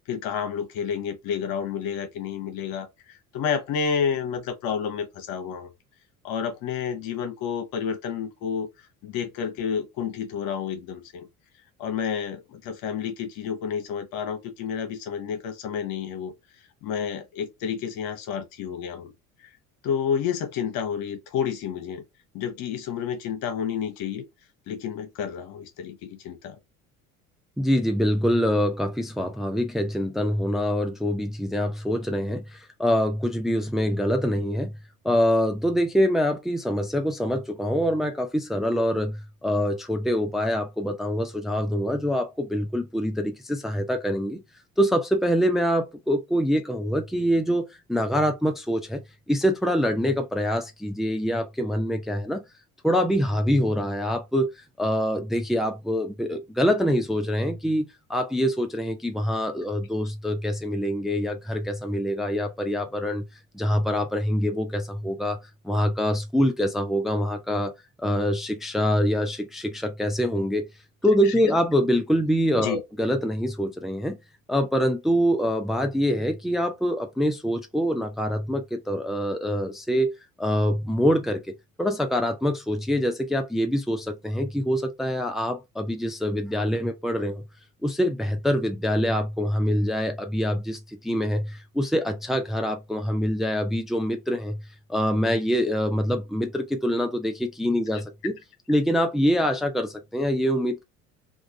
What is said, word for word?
फिर कहाँ हम लोग खेलेंगे, प्लेग्राउंड मिलेगा कि नहीं मिलेगा। तो मैं अपने मतलब प्रॉब्लम में फँसा हुआ हूँ और अपने जीवन को परिवर्तन को देख कर के कुंठित हो रहा हूँ एकदम से। और मैं मतलब फैमिली की चीज़ों को नहीं समझ पा रहा हूँ क्योंकि मेरा अभी समझने का समय नहीं है वो। मैं एक तरीके से यहाँ स्वार्थी हो गया हूँ। तो ये सब चिंता हो रही है थोड़ी-सी मुझे, जो कि इस उम्र में चिंता होनी नहीं चाहिए, लेकिन मैं कर रहा हूँ इस तरीके की चिंता। जी, जी, बिल्कुल अ, काफ़ी स्वाभाविक है चिंतन होना और जो भी चीज़ें आप सोच रहे हैं अ, कुछ भी उसमें गलत नहीं है। अ, तो देखिए मैं आपकी समस्या को समझ चुका हूँ और मैं काफ़ी सरल और अ, छोटे उपाय आपको बताऊँगा, सुझाव दूँगा जो आपको बिल्कुल पूरी तरीके से सहायता करेंगी। तो सबसे पहले मैं आपको को ये कहूँगा कि ये जो नकारात्मक सोच है, इससे थोड़ा लड़ने का प्रयास कीजिए। ये आपके मन में क्या है ना, थोड़ा अभी हावी हो रहा है। आप अ, देखिए आप ब गलत नहीं सोच रहे हैं कि आप ये सोच रहे हैं कि वहाँ अ, दोस्त कैसे मिलेंगे या घर कैसा मिलेगा या पर्यावरण जहाँ पर आप रहेंगे वो कैसा होगा, वहाँ का स्कूल कैसा होगा, वहाँ का अ, शिक्षा या शिक शिक्षक कैसे होंगे। तो देखिए आप बिल्कुल भी अ, जी, गलत नहीं सोच रहे हैं अ, परंतु अ, बात ये है कि आप अपने सोच को नकारात्मक के त अ अ, से अ, मोड़ करके थोड़ा सकारात्मक सोचिए। जैसे कि आप ये भी सोच सकते हैं कि हो सकता है आप अभी जिस विद्यालय में पढ़ रहे हो, उससे बेहतर विद्यालय आपको वहाँ मिल जाए। अभी आप जिस स्थिति में हैं, उससे अच्छा घर आपको वहाँ मिल जाए। अभी जो मित्र हैं अ, मैं ये अ, मतलब मित्र की तुलना तो देखिए की नहीं जा सकती, लेकिन आप ये आशा कर सकते हैं या ये उम्मीद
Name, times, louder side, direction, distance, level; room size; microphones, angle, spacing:
voice 1, 0.1-5.7 6.2-8.7 9.0-11.3 11.8-16.3 16.8-19.1 19.4-19.5 19.8-22.0 22.3-24.2 24.7-26.6 71.2-71.3 72.6-72.8, left 7 dB, 55° left, 1.1 m, -30 dB
voice 2, 27.6-34.7 35.0-44.4 44.8-49.0 49.3-52.4 52.8-54.5 54.8-63.3 63.5-65.4 65.6-67.7 68.0-70.7 71.0-74.2 74.5-87.4 87.8-94.6 94.9-98.3 98.7-100.8, equal, ahead, 0.7 m, -25 dB
3.7 x 2.5 x 3.2 m
figure-of-eight pair, 65°, 44 cm